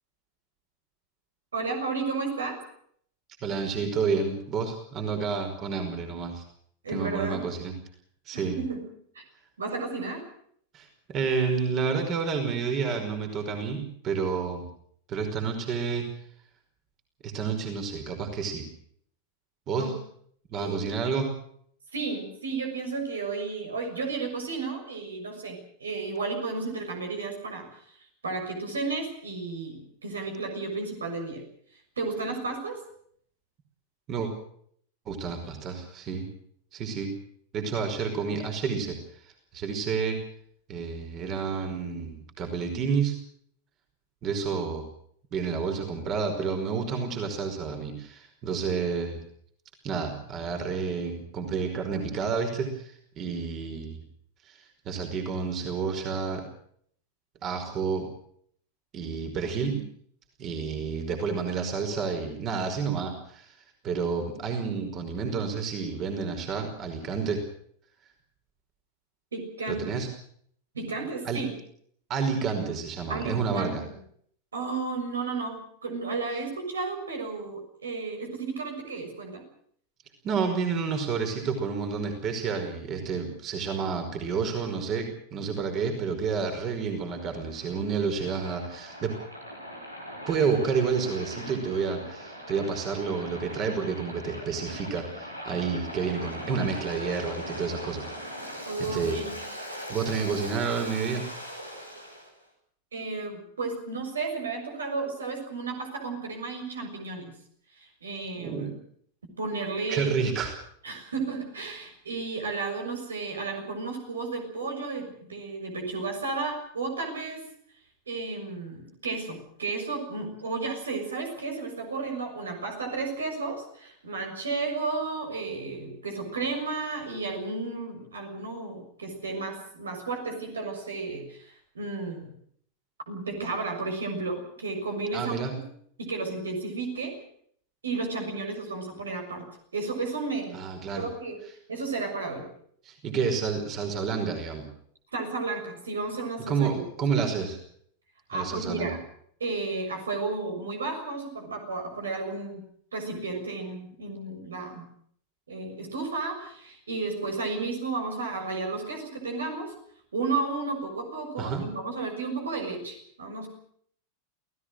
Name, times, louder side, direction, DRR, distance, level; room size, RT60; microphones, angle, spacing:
voice 1, 1.5-2.6 6.8-7.5 8.3-8.8 9.1-9.2 9.6-10.2 19.8-19.9 20.6-20.9 21.9-27.8 28.2-31.4 32.0-32.8 69.3-69.9 70.7-71.5 73.1-73.9 74.5-79.4 98.6-99.4 102.9-107.3 107.8-108.7 109.4-110.1 110.8-117.4 118.1-132.3 133.1-135.4 136.0-137.1 137.8-139.5 139.7-140.6 141.0-141.4 141.7-142.5 145.1-146.8 148.3-149.0 149.4-152.6 152.9-154.9 155.5-159.7 160.1-163.5, right 3 dB, 70° right, 4 dB, 6.6 m, -33 dB
voice 2, 3.4-6.4 6.9-7.7 8.3-8.6 10.7-14.7 15.1-16.1 17.2-18.7 19.7-19.9 20.5-21.3 34.1-34.3 35.1-36.3 36.7-37.1 37.5-39.0 39.2-40.2 40.7-43.1 44.2-44.8 45.3-49.2 49.8-54.0 54.5-56.4 57.4-58.1 58.9-59.8 60.4-63.6 63.8-67.4 69.7-70.1 71.3-71.4 72.1-73.8 80.2-89.2 90.2-98.1 98.8-99.3 99.9-101.2 108.3-108.7 109.9-110.5 135.1-135.5 140.5-141.1 142.8-144.7 146.5-147.6 148.3-148.9 161.4-161.7, right 5 dB, 30° right, 5 dB, 5.2 m, -30 dB
Waves surf, 86.5-102.3, equal, 85° right, 5.4 m, -40 dB
28.5 x 17.5 x 6.5 m, 0.63 s
figure-of-eight pair, 90°, 0 cm